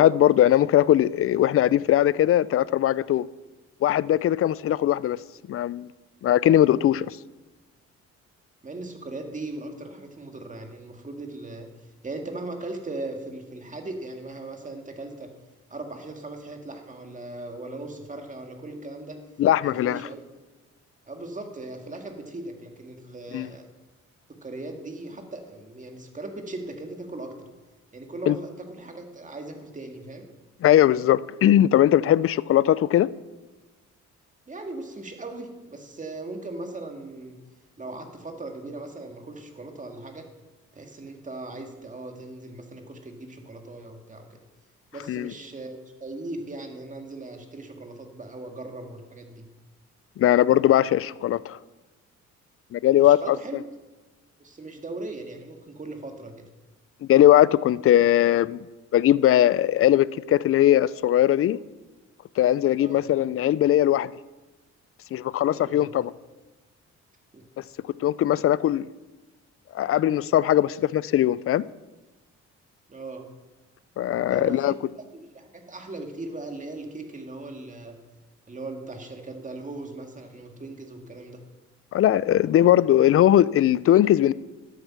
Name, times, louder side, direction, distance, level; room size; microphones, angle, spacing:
voice 1, 0.0-3.3 3.8-5.2 5.5-5.9 6.2-7.2 19.4-20.0 23.3-23.5 28.3-28.4 30.6-33.1 45.1-45.3 50.2-51.6 52.7-53.4 57.1-58.6 58.9-61.6 62.4-64.1 65.1-66.1 68.0-68.9 69.7-71.7 74.0-74.7 81.9-84.3, left 12 dB, 50° left, 0.4 m, -20 dB
voice 2, 8.6-11.7 12.0-15.3 15.7-19.2 19.6-20.2 21.1-23.7 24.4-27.5 27.9-30.3 34.5-37.4 37.8-40.3 40.7-44.4 44.9-49.5 53.0-53.6 54.4-56.5 62.8-63.0 65.5-66.1 67.3-67.4 72.9-73.3 74.3-78.0 78.5-81.4, right 2 dB, 25° right, 1.9 m, -38 dB
12.5 x 8.2 x 5.8 m
cardioid pair, 90°, 30 cm